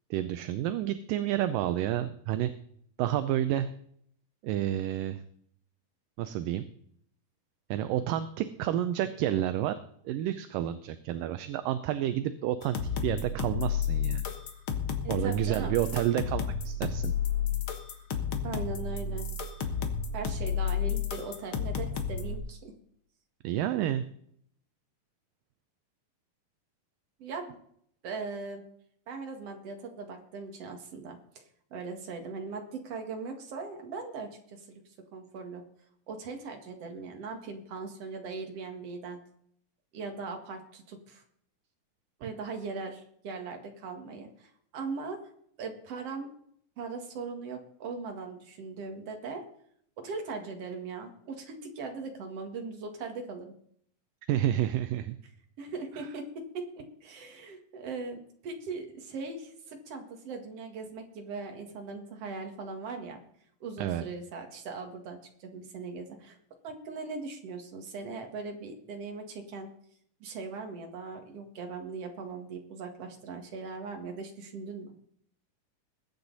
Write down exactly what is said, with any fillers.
diye düşündüm. Gittiğim yere bağlı ya. Hani daha böyle ee, nasıl diyeyim? Yani otantik kalınacak yerler var. e, Lüks kalınacak yerler var. Şimdi Antalya'ya gidip de otantik bir yerde kalmazsın yani. E, Orada tabii güzel bir canım. otelde kalmak istersin. Aynen öyle. Her şey dahil bir otel. Neden istediğim ki? Yani Ya e, ben biraz maddiyata da baktığım için aslında öyle söyledim. Hani maddi kaygım yoksa ben de açıkçası lüks ve konforlu otel tercih ederim yani. Ne yapayım pansiyon ya da Airbnb'den ya da apart tutup e, daha yerel yerlerde kalmayı. Ama e, param para sorunu yok olmadan düşündüğümde de oteli tercih ederim ya. Otantik yerde de kalmam. Dümdüz otelde kalırım. Evet, peki şey sırt çantasıyla dünya gezmek gibi insanların hayali falan var ya uzun evet. süreli seyahat işte Aa, buradan çıkacağım bir sene gezer. Bunun hakkında ne düşünüyorsun? Seni böyle bir deneyime çeken bir şey var mı ya da yok ya ben bunu yapamam deyip uzaklaştıran şeyler var mı ya da hiç düşündün mü?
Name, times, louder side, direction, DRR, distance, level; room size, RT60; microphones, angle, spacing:
voice 1, 0.1-2.5 3.0-3.7 4.4-5.2 6.2-6.7 7.7-9.8 10.1-14.2 15.1-17.1 23.4-24.0 54.3-55.2 56.0-56.1 63.8-64.1, right 12 dB, 80° right, 11 dB, 2.2 m, -30 dB
sound 1, 12.6-22.4, left 6 dB, 60° left, 1.4 m, -31 dB
voice 2, 15.0-15.8 18.4-19.3 20.1-22.7 27.2-27.6 28.0-28.6 29.1-31.4 31.7-34.8 35.1-35.6 36.1-39.2 39.9-41.2 42.2-45.2 45.6-46.3 46.8-49.4 50.0-53.5 55.6-63.2 63.6-66.4 66.6-69.7 70.2-74.9, right 4 dB, 50° right, 4 dB, 2.6 m, -39 dB
21.0 x 8.8 x 4.1 m, 0.65 s
omnidirectional pair, 4.1 m